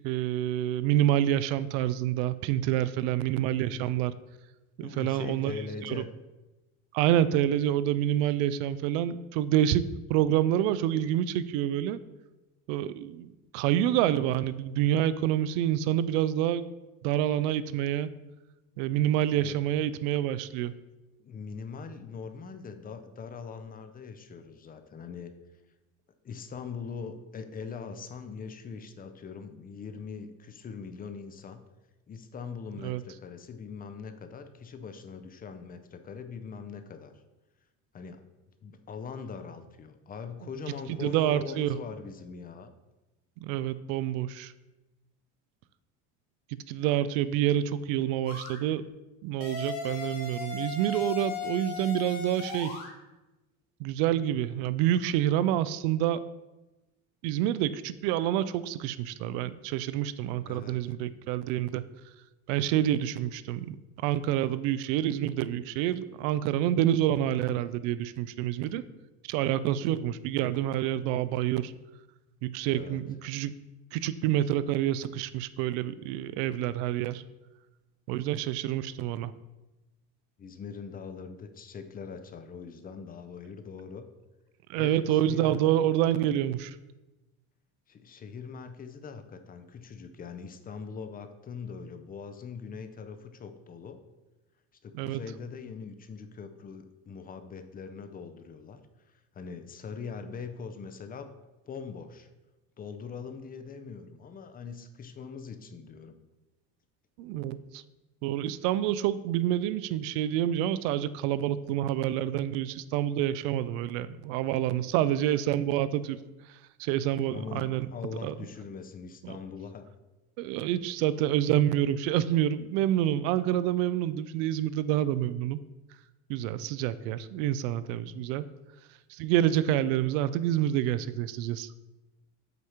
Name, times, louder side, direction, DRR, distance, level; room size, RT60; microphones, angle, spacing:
voice 1, 0.0-4.1 4.8-5.5 5.8-6.0 6.9-12.0 12.7-16.6 17.0-18.1 18.8-20.7 32.8-33.0 41.0-41.8 43.4-44.5 46.7-48.8 49.2-52.8 53.8-56.2 57.2-61.8 62.5-68.8 69.2-71.7 72.4-73.5 73.9-77.2 78.1-79.3 84.7-86.7 94.9-95.2 107.2-107.8 108.2-116.2 116.8-117.9 118.2-118.3 119.2-119.3 120.4-125.6 126.3-128.5 129.1-131.7, right 12 dB, 75° right, 15 dB, 0.5 m, -27 dB
voice 2, 4.8-6.1 19.3-19.6 21.2-25.3 26.2-31.6 32.1-37.1 37.9-38.2 38.6-42.7 60.4-61.0 72.7-73.0 80.4-84.0 84.8-85.7 87.9-94.0 94.8-98.8 99.1-101.3 101.7-102.3 102.8-106.1 117.3-119.9, left 5 dB, 20° left, 9 dB, 0.5 m, -42 dB
sound 1, 48.3-48.6 49.4-52.9, left 5 dB, 60° left, 1.4 m, -37 dB
8.0 x 2.8 x 4.9 m, 1.1 s
supercardioid pair, 105°, 40 cm